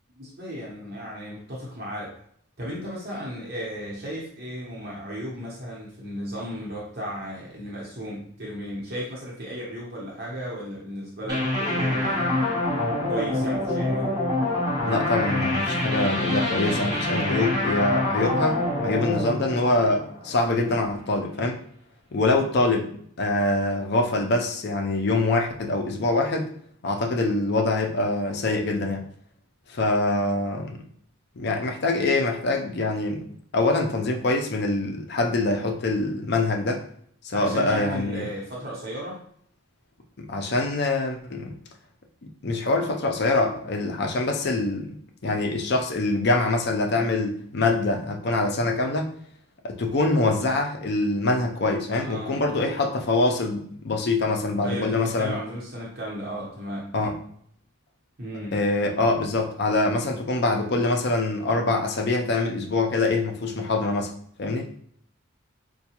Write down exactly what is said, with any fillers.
نسبيًا يعني متّفق معاك. طب أنت مثلًا آآ شايف إيه مم عيوب مثلًا في النظام اللي هو بتاع اللي مقسوم ترمين، شايف مثلًا في أي عيوب والّا حاجة والّا بالنسبة لك كُلّه كويس يعني ما فيهوش أي عيوب؟ لأ طبعًا ما فيش حاجة كلّها كويسة ما فيش أي عيوب، هي عيوبها عيوب النظام ده إن هو صعب جدًا على الطالب فاهم، ولو الطالب آآ غَفَل بس يعني يوم واحد أو أسبوع واحد، أعتقد الوضع هيبقى سيء جدًا يعني. ف يعني محتاج إيه، محتاج يعني أولًا تنظيم كويس من الحد اللي هيحط المنهج ده، سواء عشان بقى يعني يعني الفترة قصيّرة؟ عشان مش حوار فترة قصيرة ال عشان بس ال يعني الشخص الجامعة مثلًا اللي هتعمل مادة هتكون على سنة كاملة، تكون موزعة المنهج كويس فاهم، وتكون آه. برضه إيه حاطة فواصل بسيطة مثلًا بعد أيوه، أنت كل بتتكلم عن مثلًا نظام السنة الكاملة آه، تمام. آه. إمم. آآ آه بالضبط، على مثلًا تكون بعد كل مثلًا أربع أسابيع تعمل أسبوع كده إيه ما فيهوش محاضرة مثلًا، فاهمني؟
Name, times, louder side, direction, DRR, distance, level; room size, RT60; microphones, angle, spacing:
voice 1, 0.2-2.1 2.6-12.5 13.1-14.2 37.3-39.2 51.9-52.7 54.6-56.9 58.2-58.6, equal, 50° right, -5 dB, 0.9 m, -35 dB
sound 1, 11.3-20.6, left 1 dB, 20° right, 0.9 m, -26 dB
voice 2, 14.8-21.6 22.1-26.5 26.8-29.1 29.7-30.8 31.4-33.2 33.5-36.8 37.2-38.2 40.2-41.5 42.2-45.0 45.2-49.1 49.6-55.4 56.9-57.1 58.5-64.1 64.4-64.7, left 2 dB, 55° left, 2 dB, 0.5 m, -24 dB
4.6 x 2.2 x 2.9 m, 0.62 s
head